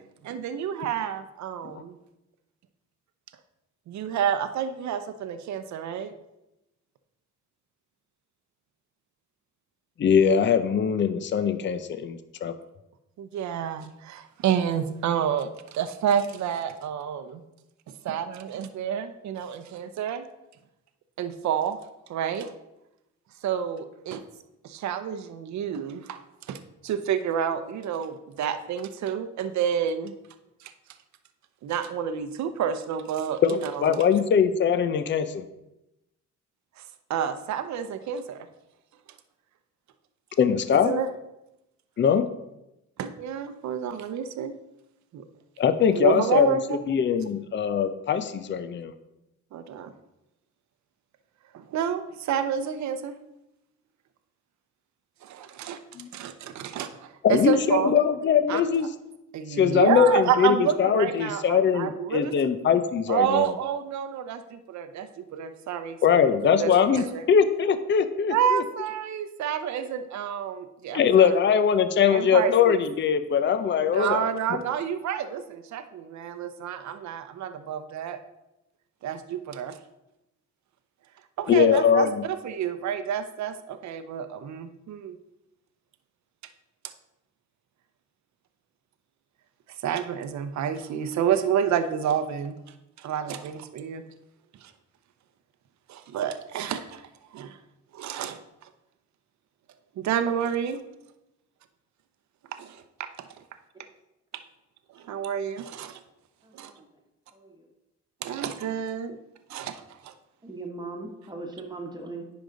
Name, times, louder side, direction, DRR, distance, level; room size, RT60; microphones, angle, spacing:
voice 1, 0.2-1.9 3.9-6.2 13.2-17.4 17.9-20.2 21.2-21.8 22.1-22.5 23.4-24.2 24.6-26.2 26.5-30.1 30.6-30.7 31.6-34.0 37.1-38.5 40.8-41.1 43.0-44.5 45.1-45.2 45.9-46.6 49.5-49.9 51.5-53.2 55.2-55.8 56.1-57.9 58.5-58.6 59.3-62.5 63.1-67.2 68.3-71.4 72.1-72.8 73.9-78.2 79.0-79.8 81.4-85.2 89.8-92.6 93.0-94.0 94.6-94.7 95.9-97.0 97.3-97.6 97.9-98.4 100.0-100.8 102.5-103.3 104.9-106.0 106.5-106.7 108.2-109.2 109.5-110.1, right 8 dB, 65° right, 10 dB, 0.7 m, -29 dB
voice 2, 10.0-12.5 33.4-35.4 40.4-40.9 42.0-42.3 45.6-46.6 46.9-48.9 55.9-56.1 57.2-58.9 59.5-63.5 66.0-68.6 70.9-74.3 81.5-82.1, left 7 dB, 40° left, 11 dB, 0.6 m, -22 dB
voice 3, 106.4-106.8 107.3-107.6 110.4-112.3, right 3 dB, 15° right, 1 dB, 1.3 m, -39 dB
10.0 x 5.2 x 3.9 m, 0.91 s
cardioid pair, 90°, 30 cm